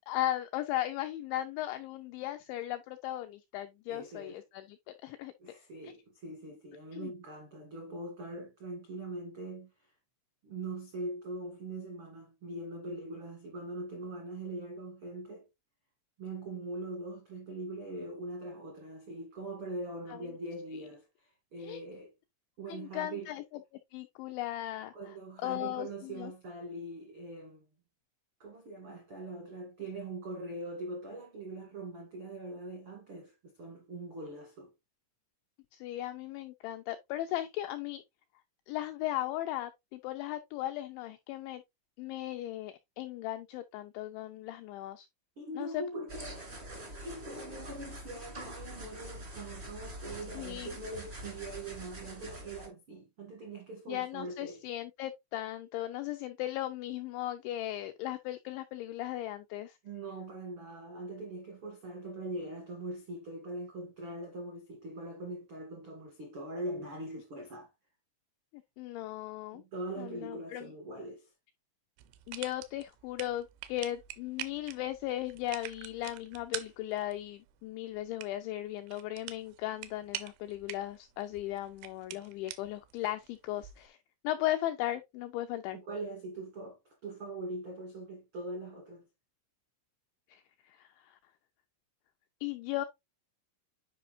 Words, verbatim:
Ah, o sea, imaginando algún día ser la protagonista, yo Eso soy es. esa, literalmente. Sí, sí, sí, sí, a mí me encanta. Yo puedo estar tranquilamente, no sé, todo un fin de semana viendo películas así. Cuando no tengo ganas de leer con gente, me acumulo dos, tres películas y veo una tras otra, así. ¿Cómo perder a un hombre en Ay, diez sí. días? Eh, Me When encanta Harry, esa película. cuando Harry Oh, sí, conoció a Sally, em, ¿cómo se llama esta la otra? Tienes un correo, tipo, todas las películas románticas de verdad de antes son un golazo. sí, a mí me encanta. Pero sabes que a mí las de ahora, tipo las actuales, no es que me, me engancho tanto con las nuevas. Y No sé no, por porque qué. la historia no conocía, no hay amor de los papás, todo era Sí, tecnología y demás, y antes no era así. Antes tenías que ya no se esforzarte. siente tanto, no se siente lo mismo que las, pel- que las películas de antes. No, para nada. Antes tenías que esforzarte para llegar a tu amorcito y para encontrar a tu amorcito y para conectar con tu amorcito. Ahora ya nadie se esfuerza. No, Todas las no, no, películas pero son iguales. yo te juro que mil veces ya vi la misma película y mil veces voy a seguir viendo porque me encantan esas películas así de amor, los viejos, los clásicos. No puede faltar, no puede ¿Y faltar. cuál es así tu, fa- tu favorita por sobre todas las otras? Y yo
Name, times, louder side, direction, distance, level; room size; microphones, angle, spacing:
voice 1, 0.0-5.3 5.8-5.9 6.9-7.1 20.1-20.2 20.7-20.8 21.6-21.8 22.7-23.6 23.9-25.2 25.4-26.3 35.7-38.0 38.7-41.6 42.0-45.1 45.6-45.8 50.3-50.7 53.9-59.8 68.8-69.6 70.0-70.7 72.3-84.0 84.2-85.8 90.3-91.2 92.4-92.9, left 14 dB, 85° left, 2.6 m, -37 dB
voice 2, 3.9-4.4 5.4-9.9 10.4-15.5 16.2-22.1 22.6-23.3 24.9-27.6 28.4-34.7 45.4-54.6 59.8-67.7 69.5-71.3 85.7-89.1, right 2 dB, 70° right, 1.3 m, -42 dB
sound 1, 46.1-52.7, right 1 dB, 55° right, 0.7 m, -45 dB
sound 2, 72.0-83.9, right 14 dB, 85° right, 3.6 m, -47 dB
9.7 x 5.0 x 2.5 m
omnidirectional pair, 5.9 m